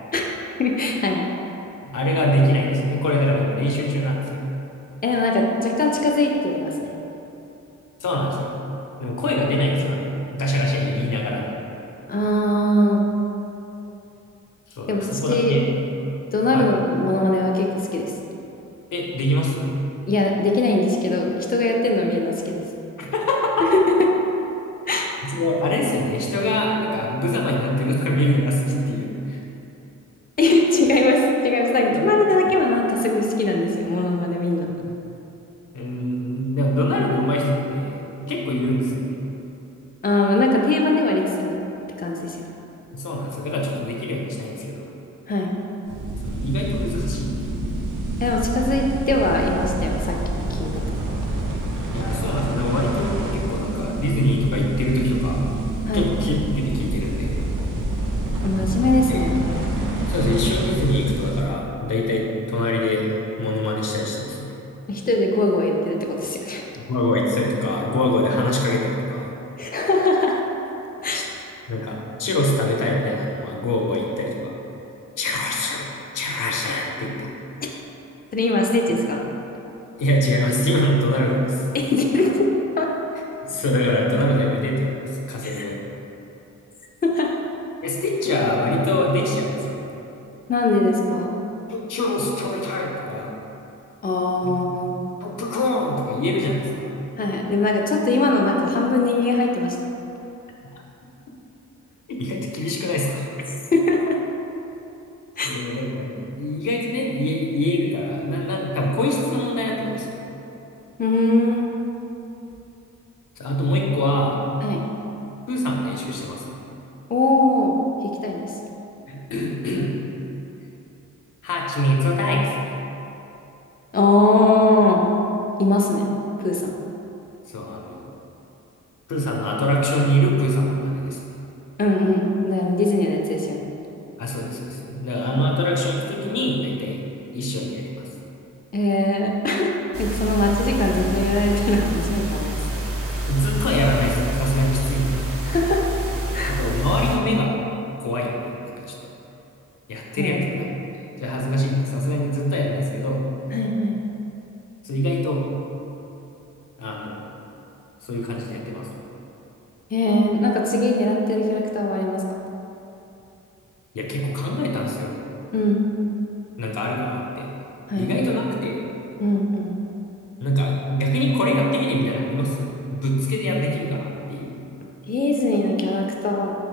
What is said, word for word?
はい。あれができないんですね。これからも練習中なんですよ。え、なんか若干近づいていますね。そうなんですよ。でも声が出ないんですよね。ガシャガシャって言いながらも。あー。でもそう、そこだけ。私、怒鳴はい。るモノマネは結構好きです。え、できますいや、できないんですけど、人がやってるのを見るの好きです。その、あれですよね。人が、なんか、無様になってるのを見るのが好きっていう。え、違います。違います。なんか、隣だけはなんかすごい好きなんですよ、モノマネみんな。うーん、でも、怒鳴るの上手い人って結構いるんですよね。あー、なんか定番ではありつつって感じですよね。そうなんですよ。だからちょっとできるようにしたいんですけど、はい。そう、意外と難しいっていう。え、でも近づいてはいましたよ、さっきの聞いたとこいや、そうなんですよ。でも割と結構なんか、ディズニーとか行ってる時とか、ろ。はい。結構気をつけて聞いてるんで、真面目ですね。そうですね、一緒にディズニー行くとだから、だいたい隣でモノマネしたりしてますね。一人でゴワゴワ言ってるってことですよね。ゴワゴワ言ってたりとか、ゴワゴワで話しかけたりとか、なんか、チュロス食べたいみたいなのはゴワゴワ言ったりとか、チャーシュー、チャーシューって言って。それ今ステッチですか？いや、違います。今のドナルドです。え、そう、だからドナルドやめてって言われます。風邪で。え、スティッチは割とできちゃうんですよ。なんでですか？チュロス食べたいとか、あポップコーンとか言えるじゃないですか。あー。はい。でもなんかちょっと今のなんか半分人間入ってました。意外と厳しくないですか？いや、でも意外とね、言え、言えるから、な、な、多分声質の問題だと思うんですよ。うーん。あともう一個は、はい。プーさんも練習してます。おー、聞きたいです。はちみつ大好あー、いますね、プーさん。き。そう、あの、プーさんのアトラクションにいるプーさんのあれですね。うんうん。ね、ディズニーのやつですよね。あ、そうです、そうです。だからあのアトラクション行くときに、大体一緒にやります。えー、その待ち時間ずっとやられてるの面白いかもです。ずっとはやらないですね。さすがにきついんで。あと、周りの目が怖いんで、なんかちょっと、やってるやつが、えじゃあ恥ずかしいんで、さすがにずっとはやらないですけど、ー、はいはい。そう意外と、あの、そういう感じでやってます。えー、なんか次狙ってるキャラクターはありますか？いや、結構考えたんですよ。うん。なんかあるかなって。意外はい。となくて、うんうん。なんか逆にこれやってみてみたいなのあります？ぶっつけでやってきるかなっていう。ディズニーのキャラクター。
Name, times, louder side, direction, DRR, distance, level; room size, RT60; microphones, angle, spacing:
voice 1, 0.6-1.2 5.0-6.9 12.1-13.1 14.9-15.6 16.3-18.1 20.1-22.6 23.6-23.8 24.9-25.1 30.4-34.7 40.0-41.6 42.0-42.4 45.3-45.5 48.2-50.7 51.1-51.2 55.9-56.1 58.4-59.7 64.9-66.6 69.6-70.4 71.0-71.2 78.3-79.2 81.7-82.5 82.8-82.9 85.4-85.6 87.0-87.4 90.5-91.4 94.0-95.0 97.2-99.8 103.7-104.2 105.4-105.5 111.0-111.7 114.6-114.8 117.1-117.8 118.0-118.5 123.9-125.1 125.6-126.1 126.4-126.7 131.8-133.6 138.7-139.7 140.0-142.6 145.5-145.8 146.3-146.6 150.2-150.7 153.5-154.0 159.9-162.2 165.5-165.9 167.9-168.3 169.2-169.7 175.1-176.5, left 2 dB, 30° left, 0 dB, 0.4 m, -21 dB
voice 2, 1.9-4.5 8.0-8.5 9.0-11.6 14.7-15.7 16.5-16.7 18.9-19.8 23.0-23.7 25.2-29.4 31.8-32.3 35.7-39.2 42.9-44.9 46.1-47.6 51.9-55.4 55.9-57.4 59.1-59.2 60.1-64.5 66.8-69.3 71.1-71.2 71.7-74.5 75.2-75.9 76.1-77.3 78.9-79.0 80.0-81.6 83.4-85.8 87.8-89.9 91.7-93.4 94.4-94.5 95.2-97.0 102.1-103.3 105.4-110.2 113.4-114.4 115.5-116.6 119.1-120.0 121.4-122.5 127.5-128.0 129.1-131.2 134.2-137.0 137.3-138.1 143.3-145.2 146.5-147.6 148.0-148.9 149.9-150.8 151.2-153.3 154.8-155.5 156.8-157.2 158.0-158.9 163.9-165.2 166.6-167.5 167.9-168.8 170.4-174.6, left 1 dB, 80° left, -1 dB, 0.6 m, -24 dB
sound 1, 45.9-61.4, right 1 dB, 85° right, 0.6 m, -27 dB
sound 2, 139.9-147.2, right 1 dB, 50° right, 0.6 m, -27 dB
3.7 x 3.0 x 3.7 m, 3.0 s
wide cardioid pair, 125°, 31 cm